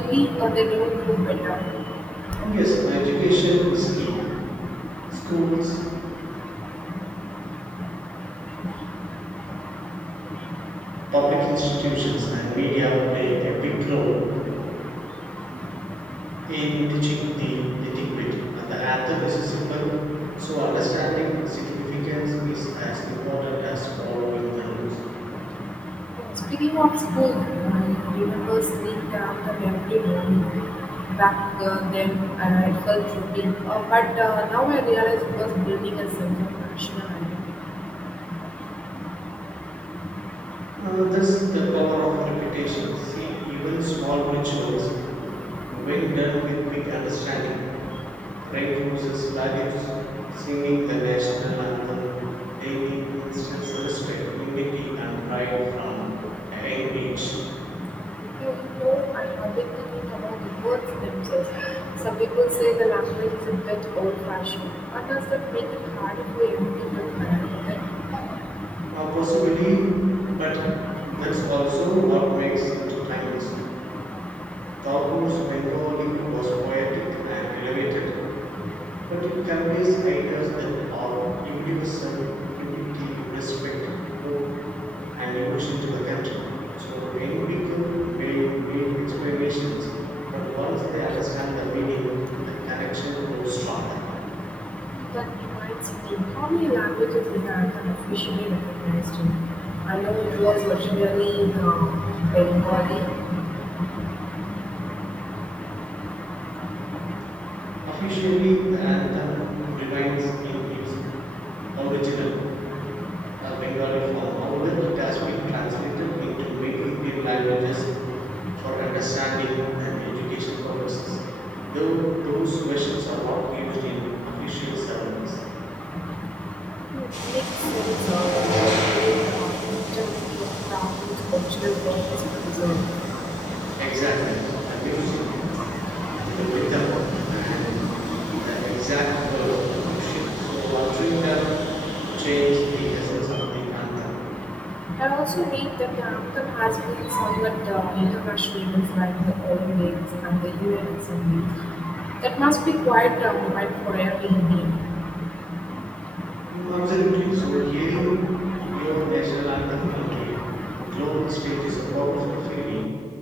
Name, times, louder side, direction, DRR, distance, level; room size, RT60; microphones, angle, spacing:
voice 1, 0.0-1.5 26.6-27.3 27.7-27.8 28.2-28.6 29.6-30.4 31.2-31.3 31.6-33.0 33.7-35.2 35.7-35.8 58.8-59.0 60.7-60.8 61.3-61.4 62.4-63.0 64.0-64.1 65.1-65.2 66.4-66.5 67.3-67.4 96.6-96.9 97.5-97.7 98.5-98.6 98.9-99.3 99.9-101.9 102.3-102.8 128.1-128.7 129.0-129.2 131.3-132.0 132.6-132.8 145.0-145.2 146.6-146.7 147.1-148.1 148.7-149.1 149.5-149.9 150.6-150.8 151.2-151.5 152.4-152.6 152.9-153.3 153.9-154.1 154.4-154.7, equal, 10° left, 7 dB, 0.3 m, -21 dB
voice 2, 2.4-4.4 5.1-6.0 6.7-6.8 11.1-14.4 15.4-15.6 16.5-25.0 40.8-45.0 45.8-47.7 48.4-50.0 50.3-52.3 52.6-56.1 56.5-57.4 68.9-73.6 74.8-78.2 79.1-84.5 85.2-86.5 86.8-89.9 90.3-94.0 107.8-111.0 111.7-112.5 113.4-117.9 118.6-121.2 121.7-125.4 130.3-130.5 133.8-135.5 136.2-137.9 138.3-141.7 142.0-144.2 156.5-160.5 160.8-162.9, right 1 dB, 85° right, -6 dB, 1.5 m, -25 dB
sound 1, 127.1-143.1, equal, 70° left, 1.4 m, -31 dB
9.0 x 4.7 x 3.1 m, 2.7 s
wide cardioid pair, 45°, 13 cm